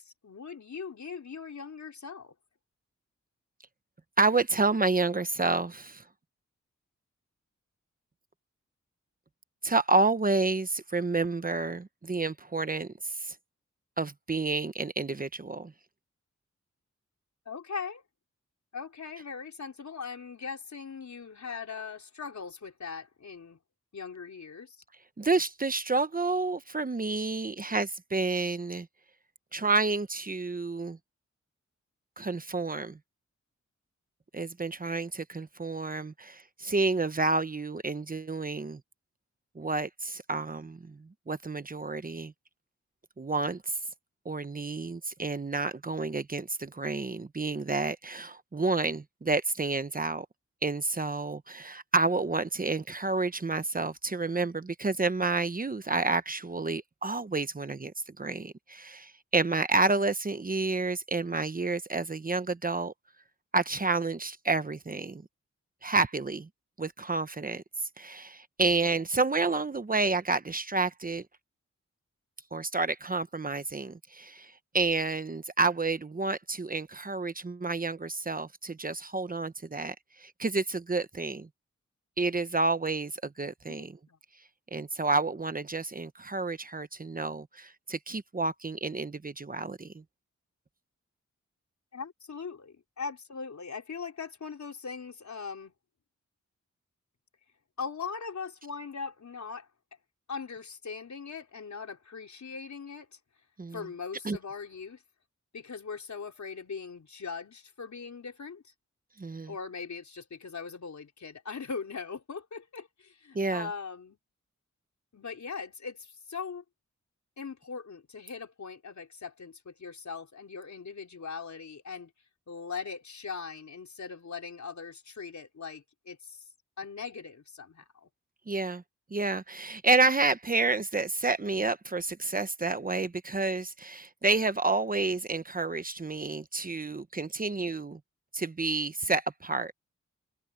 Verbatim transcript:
would you give your younger self? I would tell my younger self to always remember the importance of being an individual. Okay. Okay, very sensible. I'm guessing you had uh struggles with that in younger years. The sh the struggle for me has been trying to conform. It's been trying to conform, seeing a value in doing what, um, what the majority wants or needs and not going against the grain, being that one that stands out. And so I would want to encourage myself to remember because in my youth, I actually always went against the grain. In my adolescent years, in my years as a young adult, I challenged everything happily with confidence. And somewhere along the way, I got distracted or started compromising. And I would want to encourage my younger self to just hold on to that because it's a good thing. It is always a good thing. And so I would want to just encourage her to know to keep walking in individuality. Absolutely. Absolutely. I feel like that's one of those things um a lot of us wind up not understanding it and not appreciating it for Mhm. most of our youth because we're so afraid of being judged for being different. Mhm. Or maybe it's just because I was a bullied kid. I don't know. Yeah. um but yeah, it's it's so important to hit a point of acceptance with yourself and your individuality and let it shine instead of letting others treat it like it's a negative somehow. Yeah, yeah. And I had parents that set me up for success that way because they have always encouraged me to continue to be set apart.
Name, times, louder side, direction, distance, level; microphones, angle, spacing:
voice 1, 0.0-2.3 17.5-18.0 18.7-23.6 23.9-24.8 83.7-84.2 91.9-95.7 97.8-99.7 100.3-103.1 103.7-105.0 105.5-108.7 109.5-114.2 115.1-116.6 117.4-122.1 122.5-126.5 126.8-128.1, left 5 dB, 70° left, 4.2 m, -40 dB
voice 2, 4.2-6.0 9.6-13.3 14.0-15.7 25.2-28.9 29.5-31.0 32.2-33.0 34.3-38.8 39.6-42.3 43.2-43.8 44.2-50.3 50.6-62.9 63.5-65.2 65.8-66.5 66.8-67.6 68.0-71.2 72.5-79.9 80.2-81.5 82.2-83.9 84.7-90.0 103.6-103.8 104.2-104.4 109.2-109.5 113.3-113.7 128.5-128.8 129.1-138.0 138.3-139.7, right 3 dB, 30° right, 0.9 m, -29 dB
wide cardioid pair, 115°, 29 cm